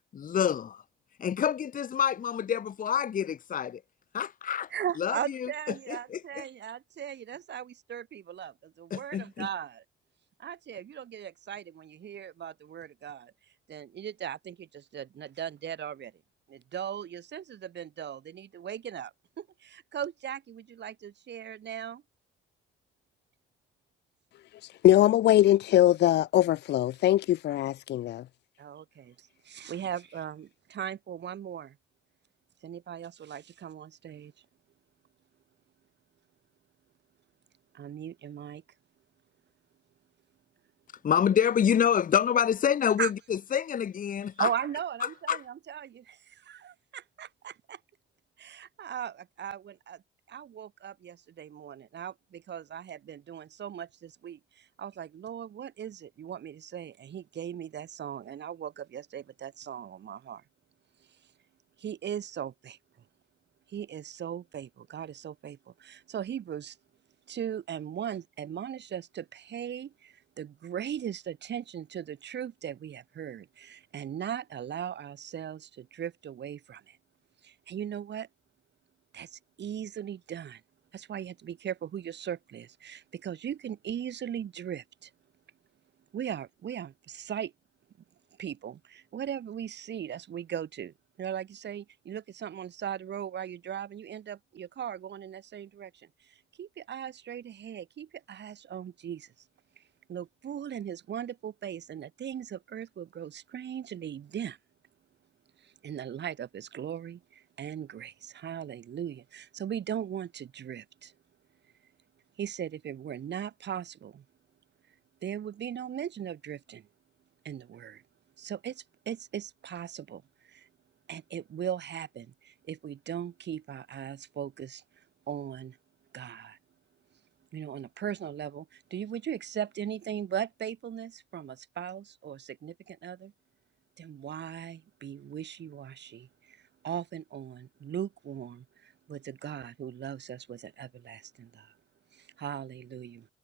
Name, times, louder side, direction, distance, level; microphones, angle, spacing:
voice 1, 0.1-0.8 1.2-3.8 4.1-4.7 5.0-5.5 5.9-6.4 8.9-9.5 41.0-44.5 45.0-45.4, left 8 dB, 45° left, 0.8 m, -27 dB
voice 2, 4.7-9.8 10.4-13.3 13.7-16.1 16.5-22.0 28.6-31.8 32.6-34.3 37.7-38.6 43.0-43.1 44.4-47.8 48.4-50.0 50.3-60.4 61.8-62.8 63.7-66.8 67.3-77.0 77.4-78.3 79.1-80.6 80.9-85.1 86.1-87.5 88.4-99.3 100.1-104.6 105.6-111.1 112.4-114.2 115.2-116.8 117.4-118.0 118.4-120.7 121.1-124.8 125.3-125.8 126.1-126.6 127.5-133.3 134.0-141.7 142.1-143.3, right 9 dB, 60° right, 4.3 m, -38 dB
voice 3, 24.6-28.2, left 13 dB, 60° left, 0.4 m, -22 dB
cardioid pair, 90°, 20 cm